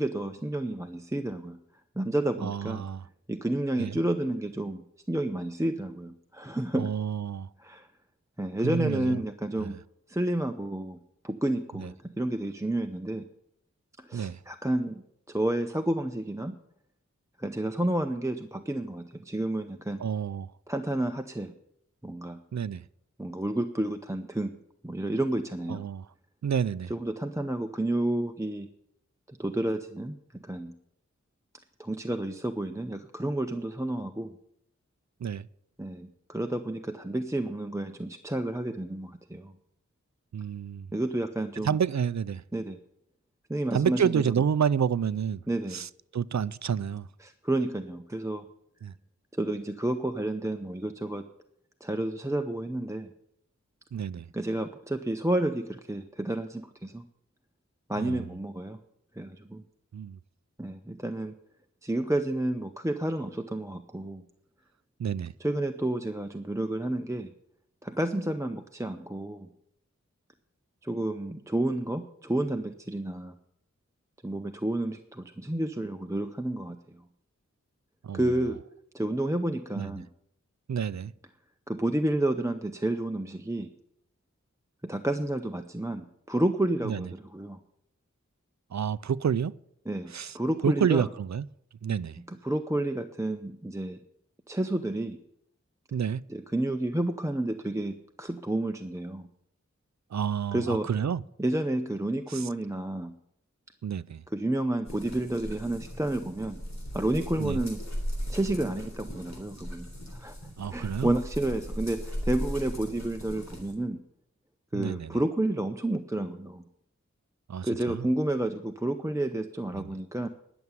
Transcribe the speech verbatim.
그게 더 신경이 많이 쓰이더라고요. 남자다 보니까 아. 이 근육량이 네. 줄어드는 게 좀 신경이 많이 쓰이더라고요. 어. 예 근육량이요? 예전에는 약간 좀 네. 슬림하고 복근 있고 네. 약간 이런 게 되게 중요했는데 네. 약간 저의 사고방식이나 약간 제가 선호하는 게 좀 바뀌는 것 같아요. 지금은 약간 어. 탄탄한 하체 뭔가, 네네. 뭔가 울긋불긋한 등 뭐 이런 이런 거 있잖아요. 어. 네네네. 조금 더 탄탄하고 근육이 더 도드라지는 약간 덩치가 더 있어 보이는 약간 그런 걸 좀 더 선호하고 네. 네 그러다 보니까 단백질 먹는 거에 좀 집착을 하게 되는 것 같아요. 음. 이것도 약간 좀 단백 예 네네. 네네. 선생님이 말씀하신 단백질도 이제 대로 너무 많이 먹으면은 네네. 또 또 안 좋잖아요. 그러니깐요. 그래서 네. 저도 이제 그것과 관련된 뭐 이것저것 자료도 찾아보고 했는데 네네. 그러니까 제가 어차피 소화력이 그렇게 대단하지 못해서 많이는 못 음. 먹어요. 그래 가지고 음. 네 일단은 지금까지는 뭐 크게 탈은 없었던 것 같고 네네. 최근에 또 제가 좀 노력을 하는 게 닭가슴살만 먹지 않고 조금 좋은 거 좋은 단백질이나 좀 몸에 좋은 음식도 좀 챙겨 주려고 노력하는 것 같아요. 그 어. 제가 운동을 해 보니까 네네. 네네. 그 보디빌더들한테 제일 좋은 음식이 그 닭가슴살도 맞지만 브로콜리라고 네네. 그러더라고요. 아 브로콜리요? 네. 브로콜리가 브로콜리가 그런가요? 네네. 그 브로콜리 같은 이제 채소들이 네. 이제 근육이 회복하는 데 되게 큰 도움을 준대요. 아. 아 그래서 그래요? 예전에 그 로니 콜먼이나 네네. 그 유명한 보디빌더들이 하는 식단을 보면 아 로니 네. 콜먼은 채식을 안 하겠다고 그러더라고요 그분은. 아 그래요? 워낙 싫어해서. 근데 대부분의 보디빌더를 보면은 그 네네네. 브로콜리를 엄청 먹더라고요. 아 그래서 제가 진짜요? 궁금해 가지고 브로콜리에 대해서 좀 네네. 알아보니까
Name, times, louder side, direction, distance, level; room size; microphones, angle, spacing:
voice 1, 0.0-1.6 2.0-2.9 3.3-6.9 7.6-7.9 8.4-9.8 10.1-13.3 14.0-16.6 17.4-20.0 20.7-21.5 22.0-22.4 23.2-24.6 24.8-25.9 26.9-28.7 29.3-30.2 30.4-30.7 31.8-34.4 35.8-39.5 40.9-41.8 42.5-42.8 43.5-44.2 45.5-45.8 47.2-48.5 49.3-51.2 51.8-53.1 54.3-57.0 57.9-58.8 59.1-59.6 60.6-61.4 61.8-64.2 65.4-67.3 67.8-69.5 70.8-73.4 74.2-77.0 78.1-78.6 78.9-80.1 81.7-83.7 84.8-87.6 89.9-91.1 92.3-94.0 94.5-95.2 96.3-99.3 100.5-100.9 101.4-103.1 104.3-106.6 106.9-107.8 108.3-109.9 110.1-110.4 110.7-114.0 114.7-116.6 117.6-120.3, right 1 dB, 10° right, 0.7 m, -30 dB
voice 2, 2.4-3.0 3.8-3.9 6.8-7.5 8.6-9.2 9.6-9.7 11.8-11.9 14.1-14.4 20.0-20.5 22.5-22.8 25.7-26.0 26.4-26.9 35.2-35.5 40.3-40.9 41.6-42.4 43.7-45.4 45.7-47.1 48.8-48.9 53.9-54.3 58.0-58.3 59.9-60.2 65.0-65.3 78.0-78.2 79.8-80.0 80.7-81.1 86.8-87.1 88.7-89.5 90.1-90.4 90.6-91.5 91.8-92.2 95.9-96.2 100.1-101.2 102.3-102.5 103.8-104.2 107.4-107.6 110.6-111.1 114.7-115.2 117.5-118.1 119.7-119.9, right 7 dB, 65° right, 0.4 m, -29 dB
sound 1, 104.8-113.7, equal, 65° left, 3.5 m, -37 dB
11.0 x 7.1 x 9.5 m
wide cardioid pair, 45°, 30 cm